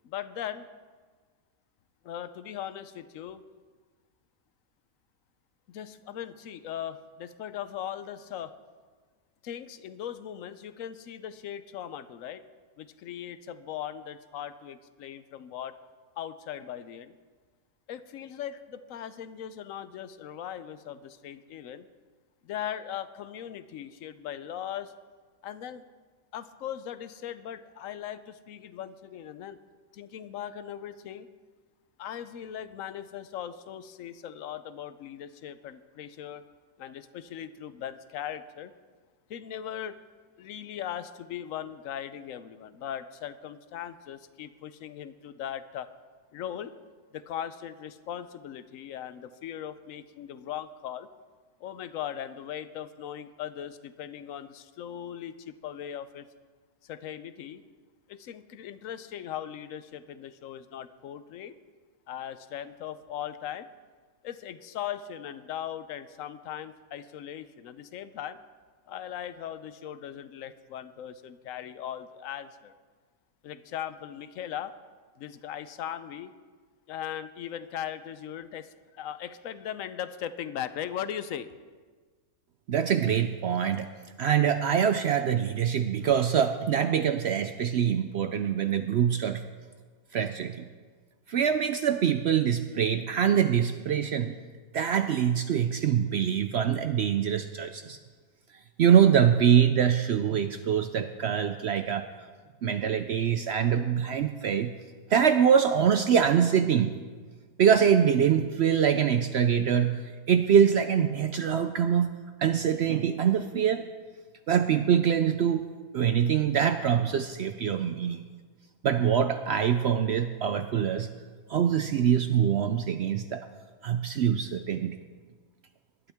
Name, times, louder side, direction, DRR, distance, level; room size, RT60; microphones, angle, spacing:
voice 1, 0.0-0.7 2.0-3.4 5.7-8.5 9.4-12.4 12.8-15.7 16.2-17.1 17.9-21.9 22.4-24.9 25.4-25.8 26.3-29.6 29.9-31.3 32.0-36.4 36.8-38.7 39.3-40.0 40.4-45.9 46.3-46.7 47.1-51.1 51.6-56.3 56.8-57.6 58.1-61.5 62.1-63.7 64.2-68.4 68.9-72.7 73.4-74.7 75.2-76.3 76.9-81.5, left 10 dB, 70° left, 13 dB, 1.0 m, -39 dB
voice 2, 82.7-83.9 84.2-89.4 90.1-90.6 91.3-94.3 94.7-98.0 98.8-102.1 102.6-104.7 105.1-106.9 107.6-110.0 110.3-113.9 114.5-115.7 115.9-118.2 118.8-121.1 121.5-123.5 123.8-125.0, right 8 dB, 70° right, 9 dB, 0.6 m, -24 dB
19.5 x 12.0 x 3.5 m, 1.5 s
omnidirectional pair, 1.6 m